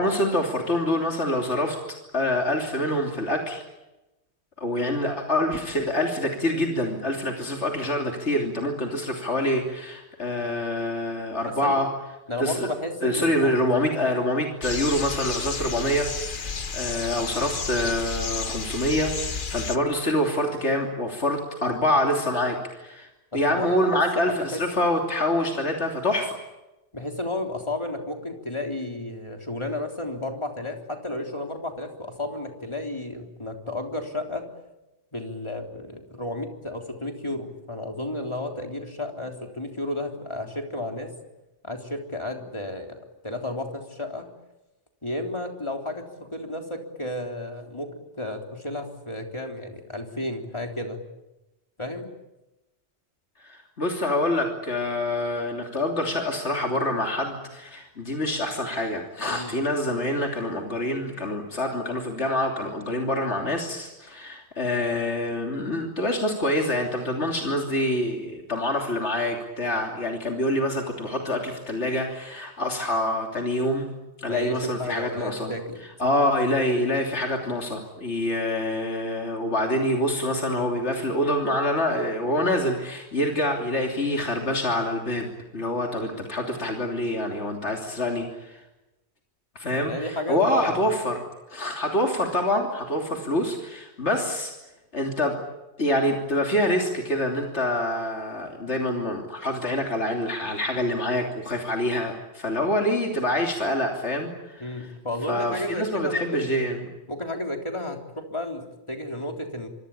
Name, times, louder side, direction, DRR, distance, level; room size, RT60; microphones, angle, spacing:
voice 1, 0.0-1.8 2.1-3.6 4.6-11.9 12.4-12.7 13.0-23.1 23.3-26.3 53.4-73.9 74.2-75.5 76.0-88.6 89.5-91.2 91.5-94.5 94.9-95.4 95.8-104.9 105.3-106.9, left 1 dB, 80° left, 1 dB, 3.4 m, -26 dB
voice 2, 11.4-11.8 12.3-13.5 15.7-16.0 23.3-24.6 26.9-34.4 35.1-41.1 41.6-44.3 45.0-46.0 46.3-47.9 48.2-51.0 51.8-52.1 59.3-59.6 74.3-75.8 86.0-86.3 89.8-90.9 104.6-106.5 107.1-109.7, left 1 dB, 25° left, 3 dB, 3.7 m, -32 dB
sound 1, 14.6-19.8, left 5 dB, 50° left, 1.3 m, -32 dB
26.5 x 24.0 x 8.8 m, 0.99 s
omnidirectional pair, 1.1 m